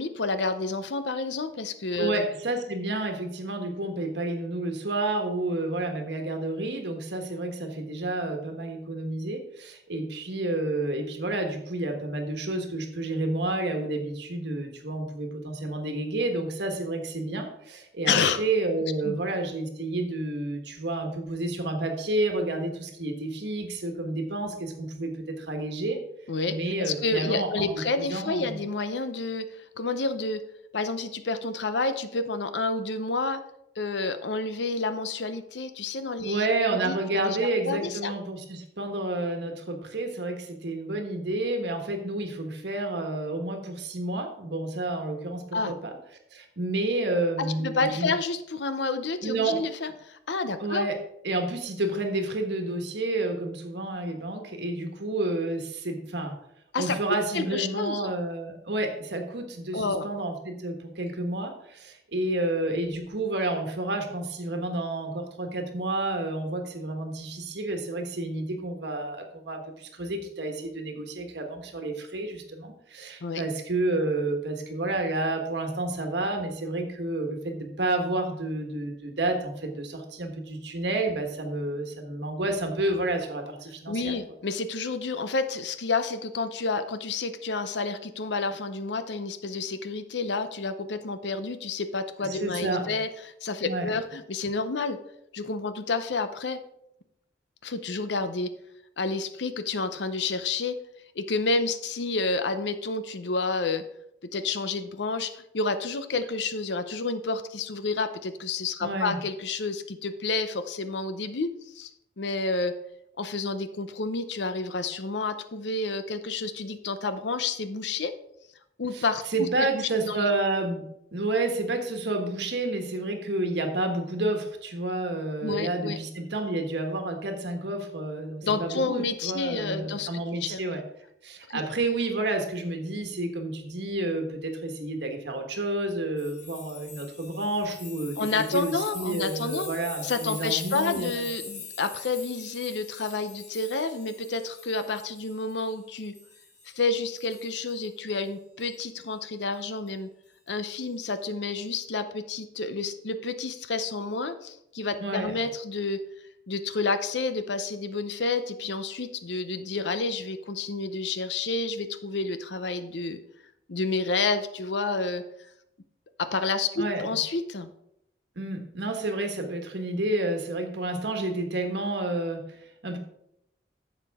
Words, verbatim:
Oui, pour la garde des enfants, par exemple, est-ce que Ouais, ça c'est bien effectivement, du coup on paye pas les nounous le soir ou heu, voilà, même la garderie, donc ça c'est vrai que ça fait déjà, heu, pas mal économiser et puis, heu et puis voilà, du coup, il y a pas mal de choses que je peux gérer moi, là où d'habitude, heu, tu vois, on pouvait potentiellement déléguer, donc ça c'est vrai que c'est bien et après, heu, Excuse-moi. voilà, j'ai essayé de, tu vois, un peu poser sur un papier, regarder tout ce qui était fixe, comme dépenses, qu'est-ce qu'on pouvait peut-être alléger, Ouais. mais Est-ce heu, qu'il y a finalement dans les en prêts, des fois, il y a des moyens de comment dire? De par exemple, si tu perds ton travail, tu peux pendant un ou deux mois, heu, enlever la mensualité, tu sais, dans les Ouais, on a crédits, tu as regardé déjà regardé ça? exactement pour suspendre, heu, notre prêt. C'est vrai que c'était une bonne idée, mais en fait, nous, il faut le faire, heu, au moins pour six mois. Bon, ça, en l'occurrence, Ah. pourquoi pas, mais Ah, tu peux hem, pas le je faire juste pour un mois ou deux, tu es obligé de le Non. faire? Ah d'accord! Ouais et en plus, ils te prennent des frais de dossier, heu, comme souvent, hein, les banques et du coup, heu, c'est enfin, Ah, on le ça coûte fera si quelque vraiment, chose? heu ouais, ça coûte de Oh. suspendre, en fait, pour quelques mois et heu et du coup, voilà, on le fera, je pense, si vraiment dans encore trois-quatre mois, heu, on voit que c'est vraiment difficile. C'est vrai que c'est une idée qu'on va qu'on va un peu plus creuser, quitte à essayer de négocier avec la banque sur les frais, justement. Ouais. Parce que, heu, parce que voilà, là, pour l'instant, ça va, mais c'est vrai que le fait de pas avoir de de de date, en fait, de sortie un peu du tunnel, bah, ça me ça m'angoisse un peu, voilà, sur la partie financière, Oui, quoi. mais c'est toujours dur. En fait, ce qu'il y a, c'est que quand tu as quand tu sais que tu as un salaire qui tombe à la fin du mois, tu as une espèce de sécurité. Là, tu l'as complètement perdu, tu sais pas de quoi C'est demain est ça. fait, ça fait peur, Ouais. mais c'est normal. Je comprends tout à fait. Après, faut toujours garder à l'esprit que tu es en train de chercher et que même si, heu, admettons, tu dois, heu, peut-être changer de branche, il y aura toujours quelque chose, il y aura toujours une porte qui s'ouvrira. Peut-être que ce sera pas Ouais. quelque chose qui te plaît forcément au début, mais heu, en faisant des compromis, tu arriveras sûrement à trouver, heu, quelque chose. Tu dis que dans ta branche, c'est bouché ou C'est partout c'est pas que bouché ça dans les soit ouais, c'est pas que ce soit bouché, mais c'est vrai qu'il y a pas beaucoup d'offres, tu vois? Heu, Ouais, là, depuis ouais. septembre, il y a dû avoir quatre-cinq offres, heu, donc c'est Dans pas ton beaucoup, tu vois? métier, heu, dans Heu, ce dans que mon tu cherches. métier, ouais. Après, oui, voilà, ce que je me dis, c'est comme tu dis, heu, peut-être essayer d'aller faire autre chose, heu, voir, heu, une autre branche ou heu, En développer attendant aussi, en heu, attendant, voilà, un ça peu mes t'empêche pas envies. de après viser le travail de tes rêves, mais peut-être qu'à partir du moment où tu fais juste quelque chose et tu as une petite rentrée d'argent, même infime, ça te met juste la petite le s le petit stress en moins qui va te Ouais. permettre de de te relaxer, de passer des bonnes fêtes et puis ensuite de de te dire: «Allez, je vais continuer de chercher, je vais trouver le travail de de mes rêves», tu vois? Heu, à par la suite, Ouais. ensuite. Mmh. Non, c'est vrai, ça peut être une idée, heu, c'est vrai que pour l'instant, j'étais tellement, heu, un p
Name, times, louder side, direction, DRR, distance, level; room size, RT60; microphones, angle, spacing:
voice 1, 0.0-2.3 18.1-18.4 19.0-19.2 26.3-30.4 30.7-33.4 33.8-36.5 36.7-37.4 37.6-38.1 45.5-45.7 47.4-50.9 56.7-58.1 59.7-60.1 73.2-73.4 83.9-93.1 93.4-95.0 95.3-96.6 97.6-98.6 99.0-100.8 101.2-103.8 104.2-111.9 112.2-112.8 113.2-118.1 118.8-119.5 119.7-120.4 125.4-126.0 128.4-130.1 130.4-130.6 131.5-131.6 138.2-139.7 140.0-146.1 146.7-150.1 150.5-156.0 156.5-163.2 163.7-165.2 166.2-167.7, left 3 dB, 80° left, 11 dB, 0.7 m, -29 dB
voice 2, 2.0-26.0 26.5-28.6 36.2-45.9 46.3-48.1 49.2-49.6 50.6-51.0 51.2-56.4 56.8-84.1 92.2-92.9 93.6-93.9 108.8-109.1 118.9-119.0 119.3-120.9 121.1-130.8 131.2-141.2 155.0-155.4 166.8-167.0 168.4-173.0, right 2 dB, 75° right, 5 dB, 1.4 m, -30 dB
sound 1, 136.2-146.8 147.2-148.2 148.6-148.8 150.5-150.7, left 6 dB, 40° left, 1.4 m, -43 dB
11.0 x 7.4 x 3.6 m, 0.79 s
head